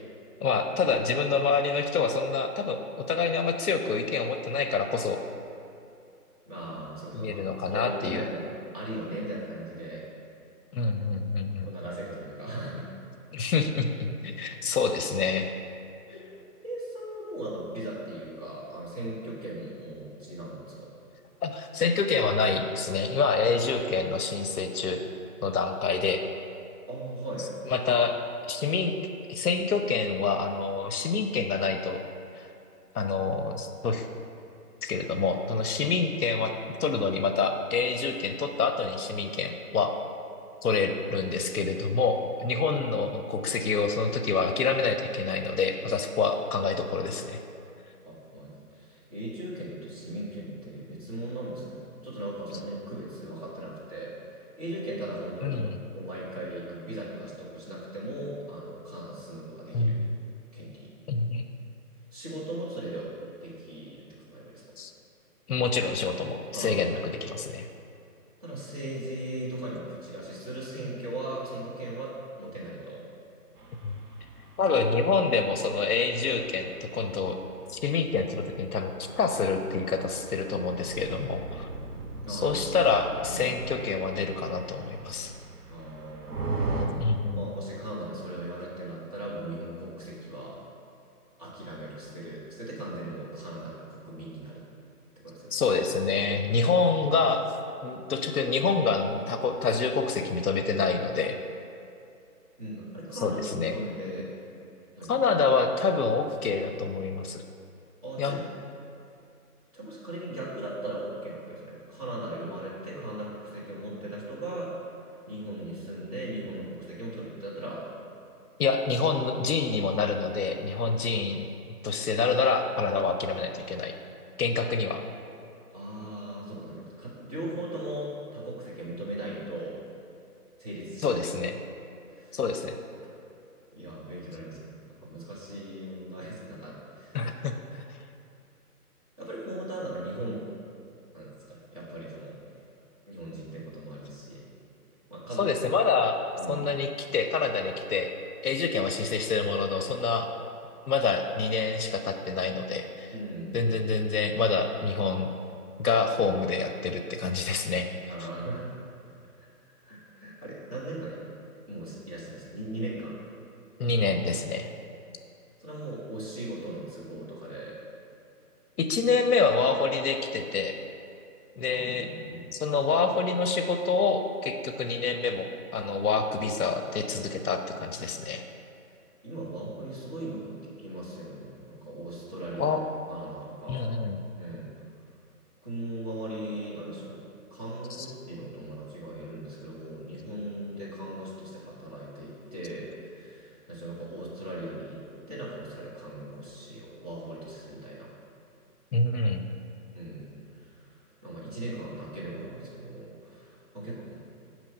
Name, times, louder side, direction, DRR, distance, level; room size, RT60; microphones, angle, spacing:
voice 1, 0.4-5.2 7.1-8.2 10.7-11.7 13.3-15.5 21.4-25.0 25.4-26.2 27.7-28.2 28.5-28.9 29.3-32.0 32.3-32.5 32.9-34.1 34.8-36.5 36.8-39.9 40.6-47.4 55.4-55.8 59.7-60.1 61.1-61.5 64.8-64.9 65.5-67.7 73.8-73.9 74.6-77.4 77.7-81.7 82.3-85.3 87.0-87.4 95.5-97.5 97.8-101.4 103.2-103.8 105.1-107.4 108.2-108.4 118.6-121.5 121.8-123.9 124.4-125.0 131.0-131.5 132.3-132.7 137.1-137.8 145.4-146.2 146.5-148.1 148.4-150.3 150.9-153.1 153.5-155.3 155.8-157.9 163.8-164.7 168.8-170.8 171.6-172.1 172.5-178.4 182.6-182.8 183.7-184.2 187.9-188.1 198.9-199.4, left 4 dB, 70° left, 7 dB, 0.6 m, -27 dB
voice 2, 6.5-10.1 11.7-12.8 16.1-16.2 16.6-20.9 26.9-27.5 35.8-35.9 48.0-54.2 54.6-55.6 55.9-60.1 60.5-60.9 62.1-63.1 63.4-64.8 66.5-66.9 68.4-73.0 82.2-82.9 83.3-83.5 85.7-86.9 87.3-90.6 91.4-94.6 95.2-95.6 102.6-104.3 105.0-105.2 108.0-108.4 109.7-114.8 115.1-117.8 125.7-129.8 130.6-131.2 132.1-132.4 133.7-137.2 139.2-140.5 141.1-142.4 143.1-144.4 145.1-145.5 146.4-146.7 153.1-153.6 158.1-158.8 159.7-161.2 161.7-163.2 165.6-167.8 171.7-172.5 179.2-182.7 183.1-183.9 184.4-184.7 185.6-187.2 187.5-195.0 195.3-198.1 199.9-204.1, right 1 dB, 25° right, -7 dB, 1.0 m, -38 dB
Cave Dungeon Secret Temle, 73.5-86.9, right 3 dB, 85° right, 0.9 m, -39 dB
6.3 x 3.0 x 5.3 m, 2.5 s
figure-of-eight pair, 150°, 46 cm